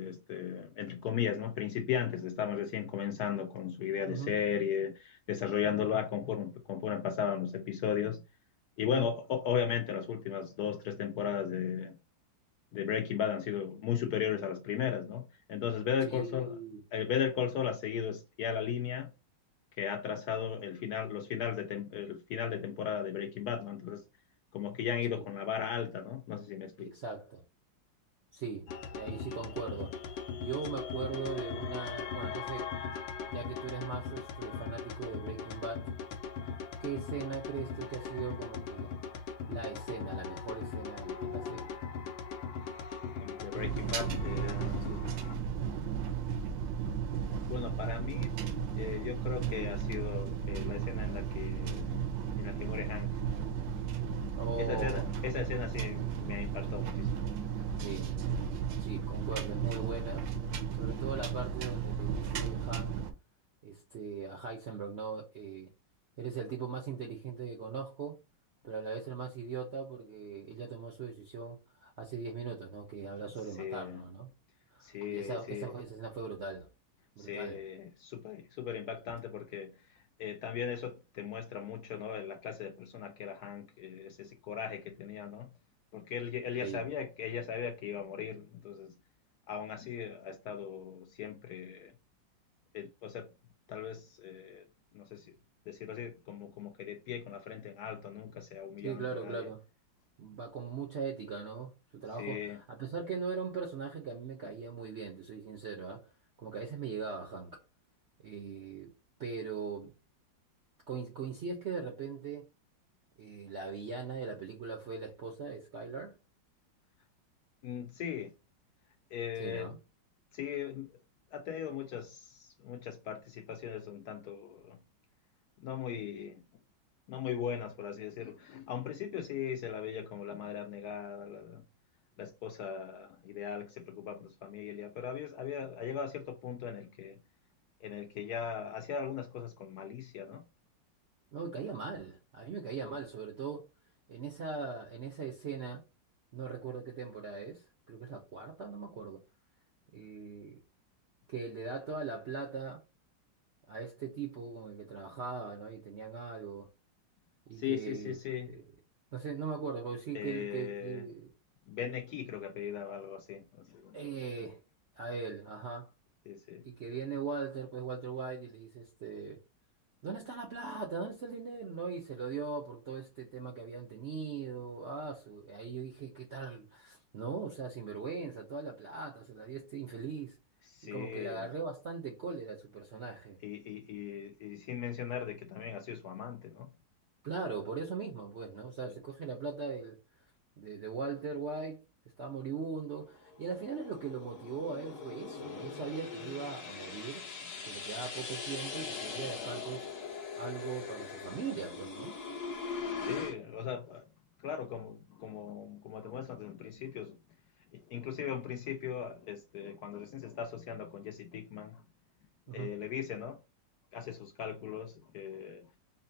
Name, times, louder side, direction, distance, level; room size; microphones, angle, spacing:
voice 1, 0.0-8.2 8.8-12.0 12.7-16.5 16.9-19.1 19.8-24.0 24.5-26.9 41.5-41.6 43.2-45.0 47.5-48.3 48.8-52.0 52.4-53.2 54.6-57.2 73.6-74.0 74.8-75.7 77.2-79.7 80.2-85.5 85.9-88.9 89.5-91.9 92.7-93.3 93.7-94.7 94.9-95.3 95.7-99.5 102.2-102.6 117.6-118.3 119.1-119.7 120.3-121.0 121.3-124.8 125.6-126.4 127.1-131.6 132.2-137.2 137.8-140.4 157.6-158.5 160.1-161.0 161.7-164.1 166.3-166.6 180.7-181.5 183.4-186.7 188.8-188.9 203.0-204.0 204.4-207.2 207.9-211.8 212.5-213.4 213.9-215.7, left 8 dB, 75° left, 0.9 m, -37 dB
voice 2, 16.1-16.8 25.1-25.2 26.8-27.4 28.3-30.0 30.4-32.7 33.3-35.9 36.8-38.9 39.5-41.8 44.8-45.1 54.4-55.1 57.8-58.1 58.8-60.2 60.7-63.0 63.6-65.7 66.2-68.2 68.6-74.3 74.7-76.7 77.2-77.6 86.6-86.9 98.8-99.6 100.2-106.1 106.4-107.6 108.2-108.9 109.2-109.9 110.9-112.5 113.2-116.2 119.4-119.8 141.3-143.6 144.1-145.8 146.3-149.2 149.9-150.6 151.3-152.8 153.7-156.7 157.5-158.2 158.5-158.6 159.1-161.3 163.9-164.6 165.0-165.9 166.6-169.4 170.0-180.4 180.9-183.4 187.2-190.0 190.6-191.8 192.2-197.2 197.6-200.1 200.4-202.2 212.5-212.7, right 5 dB, 65° right, 0.7 m, -40 dB
sound 1, 28.7-45.3, left 6 dB, 90° left, 1.4 m, -40 dB
sound 2, 43.5-63.1, right 7 dB, 80° right, 1.3 m, -34 dB
sound 3, 193.2-203.3, left 5 dB, 50° left, 1.2 m, -41 dB
4.1 x 2.1 x 3.8 m
omnidirectional pair, 2.0 m